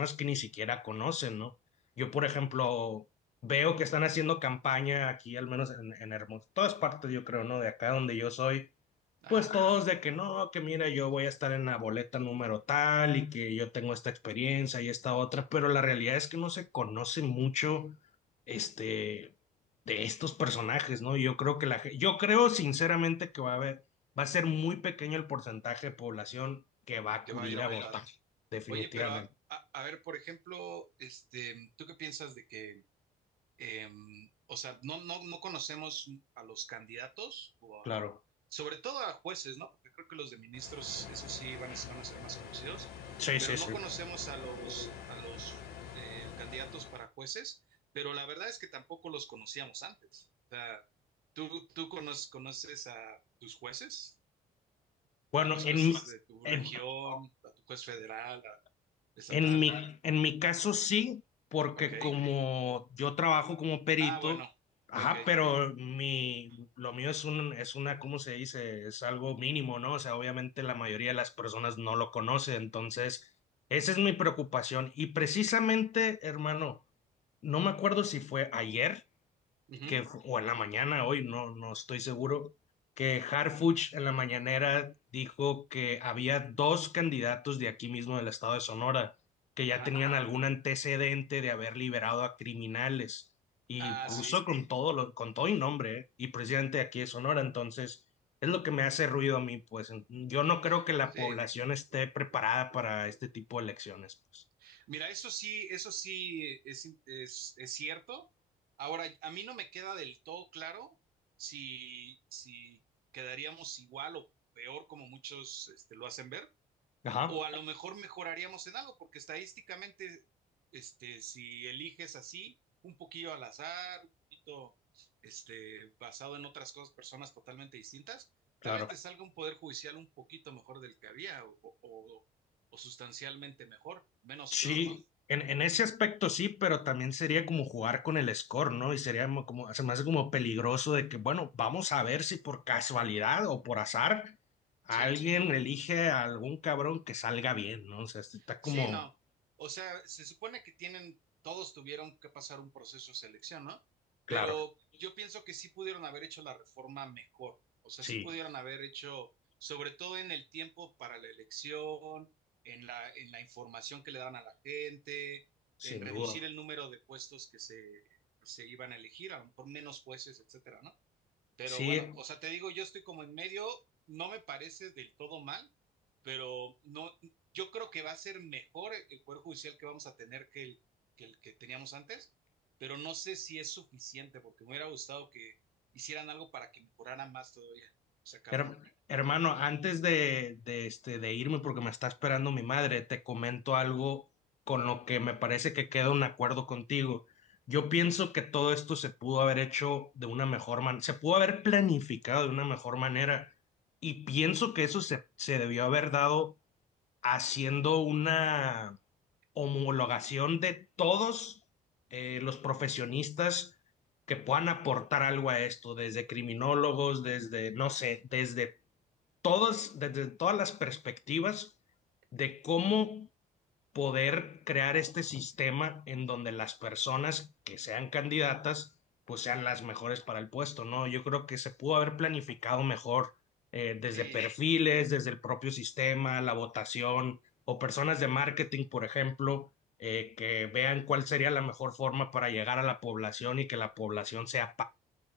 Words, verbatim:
que ni siquiera conocen, ¿no? Yo, por ejemplo, veo que están haciendo campaña aquí, al menos en, en Hermosillo, todas partes, yo creo, ¿no? De acá donde yo soy, pues Ajá. todos de que no, que mira, yo voy a estar en la boleta número tal y que yo tengo esta experiencia y esta otra, pero la realidad es que no se conoce mucho, este, de estos personajes, ¿no? Yo creo que la, yo creo sinceramente que va a haber, va a ser muy pequeño el porcentaje de población que va a acudir a votar, definitivamente. Oye, pero a, a ver, por ejemplo, este, ¿tú qué piensas de que Eh, o sea, no, no, no conocemos a los candidatos, o a, claro. sobre todo a jueces, ¿no? Porque creo que los de ministros, eso sí, van a, van a ser más conocidos. Sí, pero sí, no sí. conocemos a los, a los eh, candidatos para jueces, pero la verdad es que tampoco los conocíamos antes. O sea, ¿tú, tú conoces, conoces a tus jueces? Bueno, en, de tu en, región, a tu juez federal, a, en, mi, en mi caso sí. Porque okay. como yo trabajo como perito, ah, bueno. ajá, okay. pero mi, lo mío es, un, es una, ¿cómo se dice? Es algo mínimo, ¿no? O sea, obviamente la mayoría de las personas no lo conoce, entonces esa es mi preocupación. Y precisamente, hermano, no me acuerdo si fue ayer uh-huh. que, o en la mañana, hoy, no, no estoy seguro, que Harfuch en la mañanera dijo que había dos candidatos de aquí mismo del estado de Sonora que ya tenían algún antecedente de haber liberado a criminales y ah, puso sí, con sí. todo lo, con todo y nombre, ¿eh? Y precisamente aquí es Sonora, entonces es lo que me hace ruido a mí, pues yo no creo que la sí. población esté preparada para este tipo de elecciones, pues. Mira, eso sí, eso sí es, es, es cierto. Ahora, a mí no me queda del todo claro si, si quedaríamos igual o peor como muchos este, lo hacen ver. Ajá. O a lo mejor mejoraríamos en algo, porque estadísticamente, este, si eliges así, un poquillo al azar, un poquito este, basado en otras cosas, personas totalmente distintas, claro. tal vez te salga un poder judicial un poquito mejor del que había, o, o, o sustancialmente mejor, menos. Sí, peor, ¿no? en, en ese aspecto sí, pero también sería como jugar con el score, ¿no? Y sería como, se me hace como peligroso de que, bueno, vamos a ver si por casualidad o por azar alguien sí. elige a algún cabrón que salga bien, ¿no? O sea, está como... Sí, no. O sea, se supone que tienen, todos tuvieron que pasar un proceso de selección, ¿no? Claro. Pero yo pienso que sí pudieron haber hecho la reforma mejor. O sea, sí, sí pudieron haber hecho, sobre todo en el tiempo para la elección, en la, en la información que le dan a la gente, Sin en reducir duda. el número de puestos que se, se iban a elegir, a lo mejor menos jueces, etcétera, ¿no? Pero sí. bueno, o sea, te digo, yo estoy como en medio... No me parece del todo mal, pero no, yo creo que va a ser mejor el Poder Judicial que vamos a tener que el que, el que teníamos antes, pero no sé si es suficiente, porque me hubiera gustado que hicieran algo para que mejorara más todavía. O sea, Her hermano, antes de, de, este, de irme, porque me está esperando mi madre, te comento algo con lo que me parece que queda un acuerdo contigo. Yo pienso que todo esto se pudo haber hecho de una mejor manera, se pudo haber planificado de una mejor manera. Y pienso que eso se, se debió haber dado haciendo una homologación de todos eh, los profesionistas que puedan aportar algo a esto, desde criminólogos, desde, no sé, desde, todos, desde todas las perspectivas de cómo poder crear este sistema en donde las personas que sean candidatas pues sean las mejores para el puesto, ¿no? Yo creo que se pudo haber planificado mejor. Eh, desde perfiles, desde el propio sistema, la votación, o personas de marketing, por ejemplo, eh, que vean cuál sería la mejor forma para llegar a la población y que la población sea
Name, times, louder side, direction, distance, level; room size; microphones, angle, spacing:
voice 1, 0.0-1.5 2.0-3.0 3.4-8.7 9.3-18.0 18.5-19.3 19.9-23.8 24.2-26.6 26.9-28.0 28.5-29.2 37.9-38.2 43.2-43.8 55.3-56.0 56.4-56.7 57.0-57.2 59.3-61.2 61.5-64.4 64.9-73.3 73.7-76.8 77.4-79.0 79.9-82.5 83.0-89.1 89.6-93.2 93.7-98.0 98.4-104.4 117.0-117.4 128.6-128.9 134.5-135.0 135.3-144.4 144.9-149.0 154.3-154.5 158.0-158.3 165.8-166.4 171.7-172.1 188.5-188.8 189.1-194.2 194.7-197.2 197.7-203.5 204.0-206.5 207.2-209.0 209.6-211.6 212.1-213.7 214.3-218.7 219.4-221.7 222.3-223.3 223.9-228.9 229.3-233.3 233.7-237.4 237.7-239.7 240.0-244.8, left 8 dB, 50° left, 0.9 m, -32 dB
voice 2, 27.3-28.0 28.7-32.8 33.6-37.9 38.5-39.7 40.1-45.6 45.9-47.6 47.9-50.2 50.5-50.8 51.4-54.1 55.4-58.6 59.2-59.6 61.8-62.1 64.0-64.5 64.9-65.3 79.7-80.0 89.7-89.9 93.8-94.3 101.1-101.4 104.6-108.2 108.8-110.9 111.4-112.8 113.1-114.2 114.6-116.5 117.3-120.2 120.7-122.5 122.8-124.1 124.5-128.2 128.6-132.2 132.7-134.9 144.9-145.2 148.3-149.1 149.6-151.1 151.4-153.8 154.3-154.7 155.0-157.5 157.8-159.3 159.6-162.3 162.6-165.4 165.8-168.0 168.4-170.9 171.6-173.8 174.1-175.7 176.2-177.1 177.5-180.7 181.2-182.3 182.8-185.5 185.9-187.9 188.2-188.7 234.1-234.5, right 8 dB, 80° right, 1.6 m, -43 dB
sound 1, 40.5-47.1, left 8 dB, 85° left, 1.5 m, -46 dB
7.3 x 4.7 x 4.6 m
cardioid pair, 135°, 15 cm